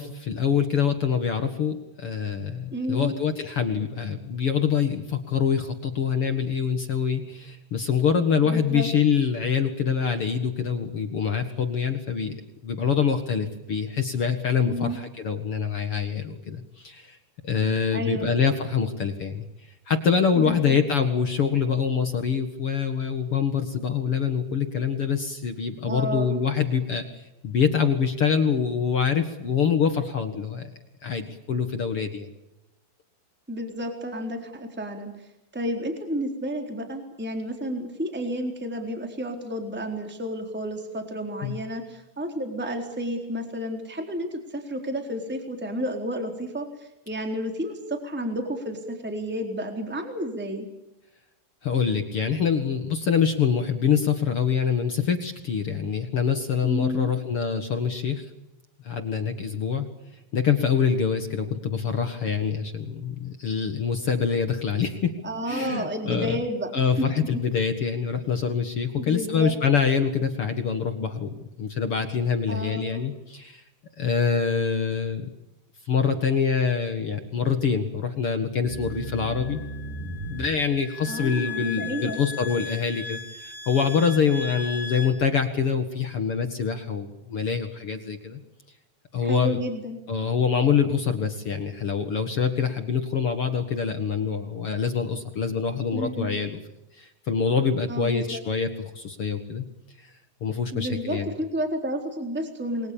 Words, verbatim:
في الأول كده وقت ما بيعرفوا آآ إمم. وقت وقت الحمل بيبقى بيقعدوا بقى يفكّروا ويخطّطوا هنعمل إيه ونسوي إيه، بس مجرّد ما الواحد بالضبط. بيشيل عياله كده بقى على إيده كده ويبقوا معاه في حضنه يعني، فبي بيبقى الوضع مختلف، بيحس بقى فعلًا إمم. بفرحة كده وإن أنا معايا عيال وكده. آآ أيوه. بيبقى ليها فرحة مختلفة يعني. حتى بقى لو الواحد بالضبط. هيتعب والشغل بقى ومصاريف و، و، وpampers بقى ولبن وكل الكلام ده، بس بيبقى برضه آه. الواحد بيبقى بيتعب وبيشتغل وهو عارف وهو من جوّاه فرحان، اللي هو عادي كُلّه فدا ولادي يعني. بالضبط، عندك حق فعلًا. طيب أنت بالنسبة لك بقى، يعني مثلًا في أيام كده بيبقى في عطلات بقى من الشغل خالص فترة إمم. معيّنة، عطلة بقى الصيف مثلًا، بتحبوا إن أنتم تسافروا كده في الصيف وتعملوا أجواء لطيفة؟ يعني روتين الصبح عندكم في السفريات بقى بيبقى عامل إزاي؟ هاقول لِك، يعني إحنا م بُصّي أنا مش من مُحبّين السفر أوي يعني، ما ما سافرتش كتير، يعني إحنا مثلًا مرّة إمم. رُحنا شرم الشيخ، قعدنا هناك أسبوع، ده كان في أول الجواز كده وكنت بافرّحها يعني عشان ال المستقبل اللي هي داخلة عليه. آه، آه، البدايات بقى. آه، فرحة البدايات يعني، ورُحنا شرم الشيخ وكان لسه بقى مش بالضبط. معانا عيال وكده، فعادي بقى نروح بحر ومش هنبقى عاتلين هَم العيال آه. يعني. آآ، في مرّة تانية يعني مرّتين، رُحنا مكان اسمه الريف العربي، ده يعني خاص بال آه، ده بال إيه ده؟ بالأسر والأهالي كده. هو عبارة زي م عن زي منتجع كده وفيه حمامات سباحة وملاهي وحاجات زي كده. حلو هو جدًا. آه، هو معمول للأسر بس يعني ح لو لو الشباب كده حابين يدخلوا مع بعض أو كده لأ ممنوع، هو لازمًا أسر، لازمًا واحد ومراته إمم. وعياله، ف فالموضوع بيبقى آه، كويس صح. شوية في الخصوصية وكده، وما فيهوش مشاكل بالضبط، يعني. وفي نفس الوقت هتعرفوا تتبسطوا من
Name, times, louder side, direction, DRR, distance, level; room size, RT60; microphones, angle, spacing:
voice 1, 0.0-17.2 17.4-19.5 19.9-27.1 27.4-30.7 31.0-32.3 41.4-41.6 51.6-58.2 58.8-59.9 60.3-65.1 65.5-66.4 66.7-73.6 74.0-75.3 75.9-79.6 80.3-88.4 89.1-89.6 90.1-96.6 97.0-99.7 100.0-100.1 100.4-101.3, left 6 dB, 50° left, 7 dB, 1.8 m, -25 dB
voice 2, 2.7-3.1 8.4-8.9 14.6-15.0 17.9-18.3 20.3-20.8 25.8-26.4 33.5-35.1 35.5-50.7 56.6-57.1 65.2-66.7 67.0-67.1 67.3-67.4 69.0-69.5 72.5-73.0 81.1-82.2 89.2-90.0 95.9-96.3 97.9-98.4 100.7-102.9, equal, 5° right, 4 dB, 3.4 m, -31 dB
sound 1, 78.7-85.1, left 2 dB, 65° right, 6.8 m, -36 dB
28.5 x 23.0 x 7.1 m, 0.92 s
omnidirectional pair, 4.8 m